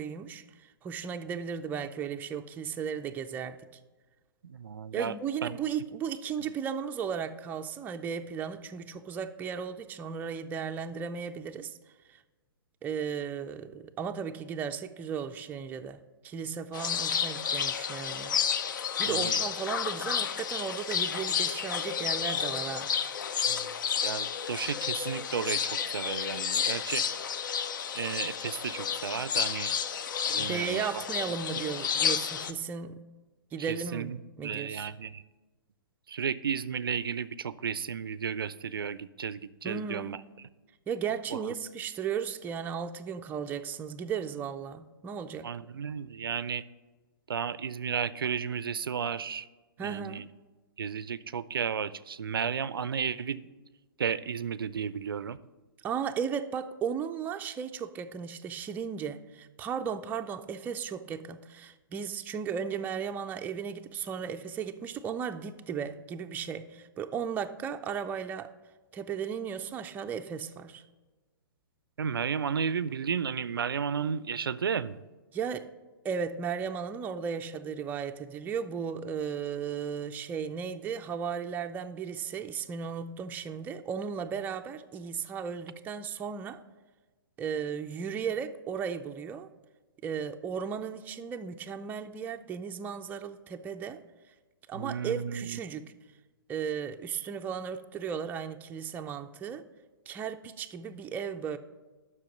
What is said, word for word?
büyümüş. Hoşuna gidebilirdi belki öyle bir şey. O kiliseleri de gezerdik. Ha, Ya ya bu yine bu ben ilk- bu ikinci planımız olarak kalsın. Hani B planı çünkü çok uzak bir yer olduğu için orayı değerlendiremeyebiliriz. Ee, ama tabii ki gidersek güzel olur Şirince'de. Kilise falan hoşuna gideceğini düşünüyorum ben. Bir de ortam falan da güzel. Hakikaten orada da hediyelik eşya alacak yerler de var ha. yani Doşe kesinlikle orayı çok sever yani. Gerçi e, Efes de çok sever de hani B'ye bilemiyorum. atmayalım mı diyor, diyorsun kesin gidelim mi Kesinlikle diyorsun? yani sürekli İzmir'le ilgili birçok resim, video gösteriyor. Gideceğiz, gideceğiz diyorum Hmm. ben de. Ya gerçi niye Bakalım. sıkıştırıyoruz ki yani altı gün kalacaksınız gideriz valla ne olacak? Aynen öyle. Yani daha İzmir Arkeoloji Müzesi var. Hı hı. Yani gezilecek çok yer var açıkçası. Meryem Ana Evi de İzmir'de diye biliyorum. Aa evet bak onunla şey çok yakın işte Şirince. Pardon pardon Efes çok yakın. Biz çünkü önce Meryem Ana evine gidip sonra Efes'e gitmiştik. Onlar dip dibe gibi bir şey. Böyle on dakika arabayla tepeden iniyorsun aşağıda Efes var. Ya Meryem Ana Evi bildiğin hani Meryem Ana'nın yaşadığı ev mi? Ya evet Meryem Ana'nın orada yaşadığı rivayet ediliyor. Bu eee, şey neydi? Havarilerden birisi ismini unuttum şimdi. Onunla beraber İsa öldükten sonra eee, yürüyerek orayı buluyor. Eee, ormanın içinde mükemmel bir yer, deniz manzaralı tepede. Ama ev Hmm. küçücük. Eee, üstünü falan örttürüyorlar aynı kilise mantığı. Kerpiç gibi bir ev böyle.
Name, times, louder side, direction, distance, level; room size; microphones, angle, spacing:
voice 1, 0.0-3.6 4.9-11.7 12.1-12.2 12.8-18.4 19.0-22.9 30.4-33.0 33.5-34.9 39.6-40.2 40.9-45.5 49.8-50.2 55.8-68.5 68.9-70.8 75.3-75.7 76.0-86.6 87.4-89.5 90.0-94.0 94.7-95.9 96.5-99.6 100.1-101.6, right 7 dB, 15° right, 0.4 m, -35 dB
voice 2, 4.4-5.1 5.4-5.6 19.0-19.4 23.5-23.7 24.0-27.0 27.9-29.7 30.3-30.8 33.7-34.2 34.4-35.2 36.1-40.2 41.3-41.5 45.4-46.6 47.3-49.5 49.8-50.3 50.8-53.5 54.0-55.4 72.0-75.0 94.7-95.6, right 7 dB, 80° right, 0.4 m, -33 dB
sound 1, 16.7-32.5, left 8 dB, 60° left, 0.5 m, -31 dB
7.5 x 6.0 x 6.4 m
hypercardioid pair, 120°, 12 cm